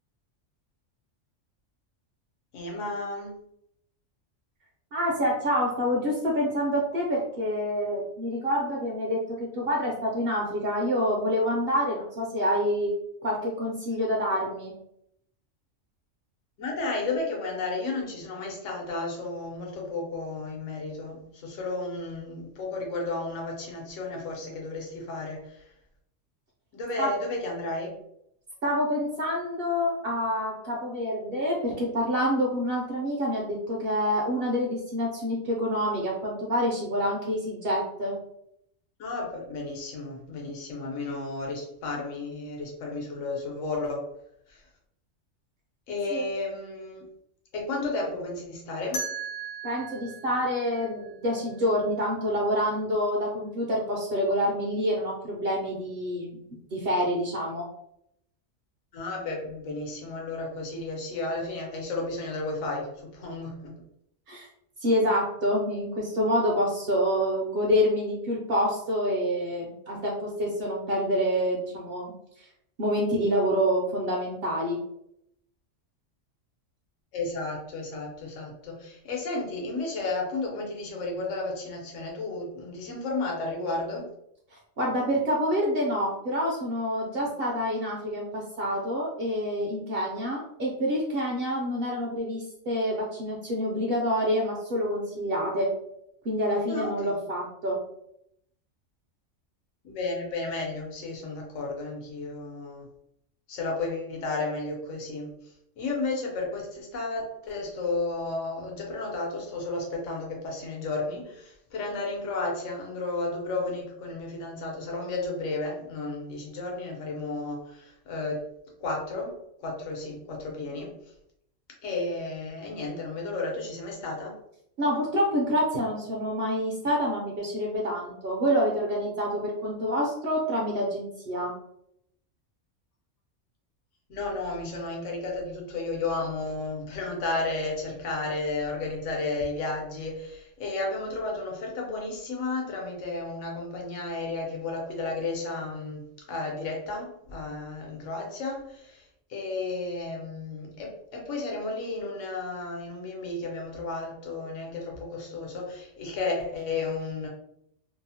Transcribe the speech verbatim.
Ema, Asia, ciao, stavo giusto pensando a te perché mi ricordo che mi hai detto che tuo padre è stato in Africa. Io volevo andare, non so se hai qualche consiglio da darmi. ma dai, dov'è che vuoi andare? Io non ci sono mai stata, so molto poco in merito, so solo un poco riguardo a una vaccinazione forse che dovresti fare. Dove, Sta- dov'è che andrai? Stavo pensando a Capoverde perché parlando con un'altra amica mi ha detto che è una delle destinazioni più economiche, a quanto pare ci vola anche EasyJet. Ah, p- benissimo, benissimo, almeno risparmi, risparmi sul, sul volo. Sì. E, e quanto tempo pensi di stare? Penso di stare dieci giorni, tanto lavorando da computer posso regolarmi lì e non ho problemi di, di ferie, diciamo. Ah, beh, benissimo, allora così riesci, alla fine hai solo bisogno del wifi, suppongo. Sì, esatto, in questo modo posso godermi di più il posto e al tempo stesso non perdere, diciamo, momenti di lavoro fondamentali. Esatto, esatto, esatto. E senti, invece, appunto, come ti dicevo riguardo alla vaccinazione, tu mm, ti sei informata al riguardo? Guarda, per Capoverde no, però sono già stata in Africa in passato e in Kenya e per il Kenya non erano previste vaccinazioni obbligatorie, ma solo consigliate, quindi alla fine Ah, non ok. l'ho fatto. Bene, bene, meglio, sì, sono d'accordo anch'io. Se la puoi evitare, meglio così. Io invece per quest'estate sto, ho già prenotato, sto solo aspettando che passino i giorni per andare in Croazia. Andrò a Dubrovnik con il mio fidanzato. Sarà un viaggio breve, non dieci giorni, ne faremo eh, quattro, quattro sì, quattro pieni. E, e niente, non vedo l'ora. Tu ci sei mai stata? No, purtroppo in Croazia non sono mai stata, ma mi piacerebbe tanto. Voi lo avete organizzato per conto vostro o tramite agenzia? No, no, mi sono incaricata di tutto io, io amo prenotare, cercare, organizzare i viaggi e abbiamo trovato un'offerta buonissima tramite una compagnia aerea che vola qui dalla Grecia, mh, eh, diretta, eh, in Croazia e, mh, e- e poi saremo lì in un, eh, in un B and B che abbiamo trovato neanche troppo costoso, il che è un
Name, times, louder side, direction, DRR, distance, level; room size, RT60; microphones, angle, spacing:
voice 1, 2.5-3.4 16.6-25.6 26.7-27.9 39.0-44.1 44.5-44.6 45.9-47.1 47.5-49.1 58.9-63.7 77.1-84.1 96.7-97.2 99.8-102.9 103.5-105.3 105.8-118.4 118.8-120.9 121.8-124.4 134.1-157.3, left 3 dB, 75° left, -1 dB, 1.1 m, -33 dB
voice 2, 4.9-12.9 13.2-14.7 27.0-27.1 28.6-38.1 46.1-46.2 49.6-57.7 64.3-64.5 64.8-72.1 72.4-72.5 72.8-74.8 84.5-95.7 96.2-97.8 124.8-131.5, equal, 60° right, -2 dB, 0.7 m, -27 dB
sound 1, 48.9-51.8, right 3 dB, 50° left, 0.5 m, -38 dB
2.8 x 2.0 x 2.7 m, 0.75 s
omnidirectional pair, 1.3 m